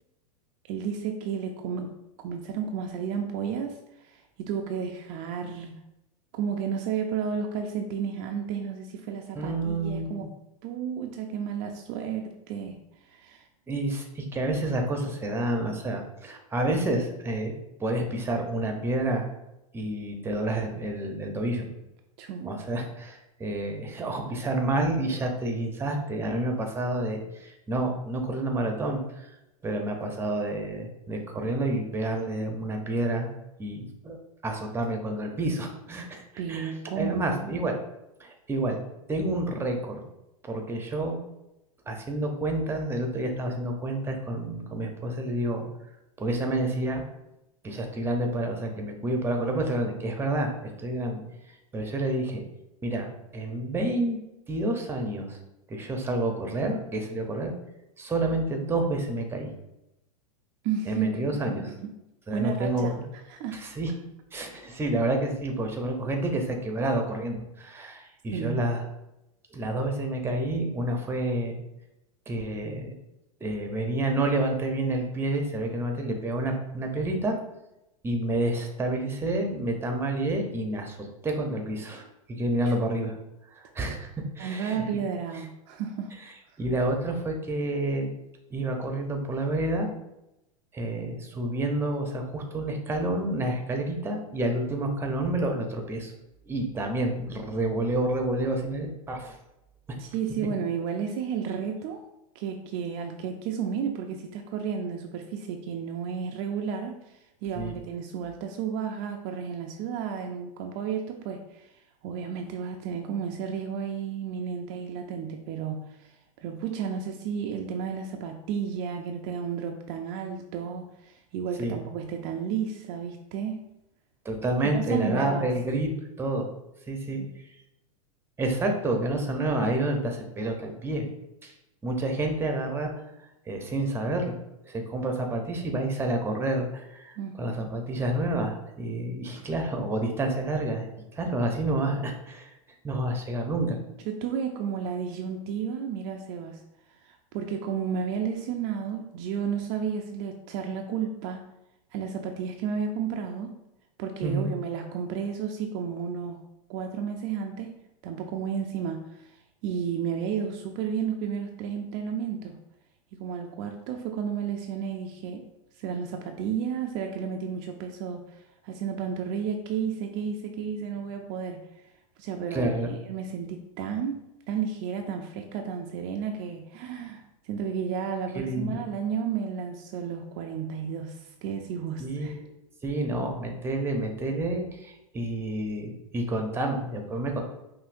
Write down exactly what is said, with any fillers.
Él dice que le com- comenzaron como a salir ampollas y tuvo que dejar, como que no se había probado los calcetines antes, no sé si fue la zapatilla, es Mm, como, pucha, qué mala suerte. y, s- y que a veces las cosas se dan, o sea, a veces eh, puedes pisar una piedra y te doblas el, el- el tobillo, Chu. o sea, eh, o pisar mal y ya te guinzaste. A mí me ha pasado de, no, no corriendo maratón, pero me ha pasado de, de corriendo y pegarle una piedra y azotarme contra el piso. Pero Es más, ¿cómo? igual, igual, tengo un récord, porque yo haciendo cuentas, el otro día estaba haciendo cuentas con, con mi esposa y le digo, porque ella me decía que ya estoy grande para, o sea, que me cuido para correr, pues estoy grande, que es verdad, estoy grande. Pero yo le dije, mira, en veintidós años que yo salgo a correr, que he salido a correr, solamente dos veces me caí, en veintidós años. O sea, no Buena tengo, racha. sí, sí, la verdad que sí, porque yo conozco gente que se ha quebrado corriendo. Y yo Sí. las, las dos veces me caí, una fue que eh, venía, no levanté bien el pie, se ve que no levanté, le pegué una, una piedrita y me destabilicé, me tambaleé y me azoté contra el piso y quedé mirando Chu. para arriba. Andó la piedra. Y la otra fue que iba corriendo por la vereda, eh, subiendo, o sea, justo un escalón, una escalerita, y al último escalón me lo, lo tropiezo. Y también revoleo, revoleo, así me, ¡paf! Sí, sí, bueno, igual ese es el reto que, que, al que hay que asumir, porque si estás corriendo en superficie que no es regular, digamos Sí, que tiene sus altas, sus bajas, corres en la ciudad, en un campo abierto, pues obviamente vas a tener como ese riesgo ahí inminente, ahí latente, pero, pero pucha, no sé si el tema de la zapatilla, que no tenga un drop tan alto, igual que sí, tampoco esté tan lisa, ¿viste? Que no totalmente, el sean agarre, el nuevas. grip, todo. Sí, sí. Exacto, que no se nueva, ahí donde te hace pelota el pie. Mucha gente agarra eh, sin saber, se compra zapatillas y va y sale a correr con las Ujú. zapatillas nuevas. Y, y claro, o distancia larga. Y claro, así no va, no va a llegar nunca. Yo tuve como la disyuntiva, mira, Sebas, porque como me había lesionado, yo no sabía si le echar la culpa a las zapatillas que me había comprado, porque Ujú. obvio me las compré, eso sí, como unos cuatro meses antes, tampoco muy encima, y me había ido súper bien los primeros tres entrenamientos. Y como al cuarto fue cuando me lesioné y dije, ¿serán las zapatillas? ¿Será que le metí mucho peso haciendo pantorrilla? ¿Qué hice? ¿Qué hice? ¿Qué hice? No voy a poder. O sea, pero Claro, ayer me sentí tan, tan ligera, tan fresca, tan serena que siento que ya la qué próxima lindo. al año me lanzo los cuarenta y dos. ¿Qué decís vos? Sí, sí, no, metele, metele y, y contame. Después me contás.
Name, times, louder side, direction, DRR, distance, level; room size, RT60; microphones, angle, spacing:
voice 1, 0.7-5.8 6.3-10.3 10.6-13.5 22.2-22.6 36.4-37.6 60.6-61.9 62.3-62.9 63.3-63.6 68.3-68.7 82.7-82.8 84.4-86.1 100.0-102.0 102.3-123.7 124.7-125.5 127.2-127.3 137.2-137.4 144.1-146.6 146.9-151.5 151.9-153.6 154.0-156.4 156.7-157.8 158.0-162.6 163.1-165.5 165.8-171.8 172.2-182.4, right 7 dB, 45° right, 3 dB, 0.4 m, -32 dB
voice 2, 9.3-10.3 13.7-17.5 17.8-19.3 19.7-21.7 22.4-29.3 29.6-33.3 33.6-34.2 34.4-37.8 38.2-38.8 39.1-40.0 40.4-41.2 41.9-45.6 46.2-47.0 47.6-51.2 51.7-52.4 52.8-53.1 53.3-54.2 54.5-55.4 55.7-57.5 58.0-59.5 60.9-61.7 62.3-63.0 63.5-63.9 64.3-68.8 69.5-71.6 72.3-72.9 73.4-77.4 78.0-83.1 83.5-84.1 84.4-84.8 86.6-88.1 88.5-89.9 90.7-96.1 96.5-99.4 107.5-107.7 121.6-121.8 124.2-125.9 126.2-126.5 126.9-127.2 128.4-131.1 131.4-131.5 131.8-132.9 133.5-134.3 134.7-140.8 141.1-142.5 142.8-143.8 154.2-154.5 172.5-172.9 178.3-178.8 182.0-182.5 182.8-187.4, right 1 dB, 15° right, 3 dB, 0.7 m, -29 dB
5.5 x 2.6 x 2.5 m, 0.89 s
hypercardioid pair, 105°, 19 cm